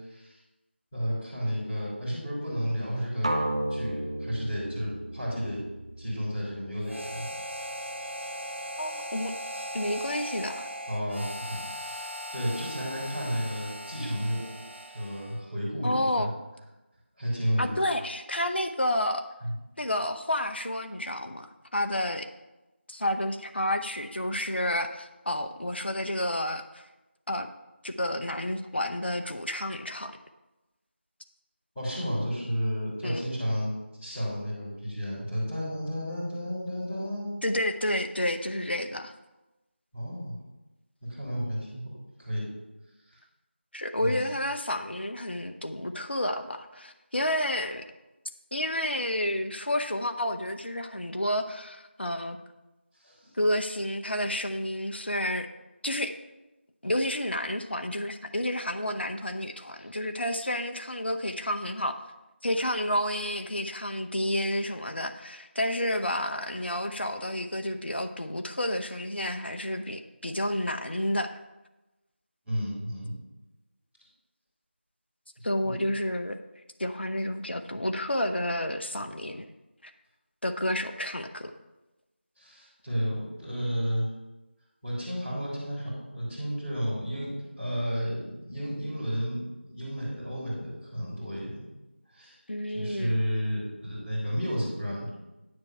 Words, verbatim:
呃，看了一个哎，是不是不能聊这个剧？还是得就是话题得集中在这个 music 上？没没关系的。哦，OK。对，之前还看那个《继承者》，就回顾影片，哦，还挺有啊，意思。对，他那个那个话说，你知道吗？他的他的插曲就是，哦，我说的这个，呃，这个男团的主唱唱的。哦，是吗？就是他经嗯，常响的那个 B G M，噔噔噔噔噔噔噔。对对对对，就是这个。哦，那看来我没听过，可以。是，我觉得他的嗓音很独特吧，因为因为说实话，我觉得就是很多呃歌星他的声音虽然就是尤其是男团，就是韩尤其是韩国男团、女团，就是他虽然唱歌可以唱很好，可以唱高音，也可以唱低音什么的，但是吧，你要找到一个就比较独特的声线，还是比比较难的。嗯嗯，所以我就是喜欢那种比较独特的嗓音的歌手唱的歌。对，呃，我听韩国听的少，我听这种英呃英英伦英美的欧美的可能多一点。就嗯，是呃那个 Muse，不知道你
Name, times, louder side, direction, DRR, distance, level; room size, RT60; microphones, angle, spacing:
voice 1, 0.1-0.4 0.9-3.3 3.7-5.6 6.0-7.2 10.9-14.4 14.9-16.3 17.2-17.7 19.4-19.5 31.7-33.7 34.0-37.4 39.9-40.3 41.0-41.9 42.2-42.4 43.1-43.2 44.0-44.1 53.0-53.3 72.4-73.2 75.6-75.7 82.4-84.1 84.8-87.3 87.6-91.6 92.1-92.4 92.7-95.1, equal, 10° left, -17 dB, 3.3 m, -32 dB
sound 1, 3.2-7.2, right 1 dB, 30° right, 0.7 m, -33 dB
Harmonica, 6.8-15.5, equal, 85° right, 1.0 m, -38 dB
voice 2, 8.8-9.3 9.7-10.7 15.8-16.3 17.6-19.2 19.8-22.3 22.9-26.9 27.3-27.5 27.8-30.2 33.0-33.2 37.4-39.1 43.7-47.8 48.5-52.4 53.3-55.5 55.8-56.1 56.8-62.0 62.4-71.3 75.4-76.4 76.8-79.5 79.8-79.9 80.4-81.5 92.5-93.2, left 1 dB, 60° left, 7 dB, 0.8 m, -30 dB
9.8 x 4.5 x 6.8 m, 1.0 s
figure-of-eight pair, 170°, 6 cm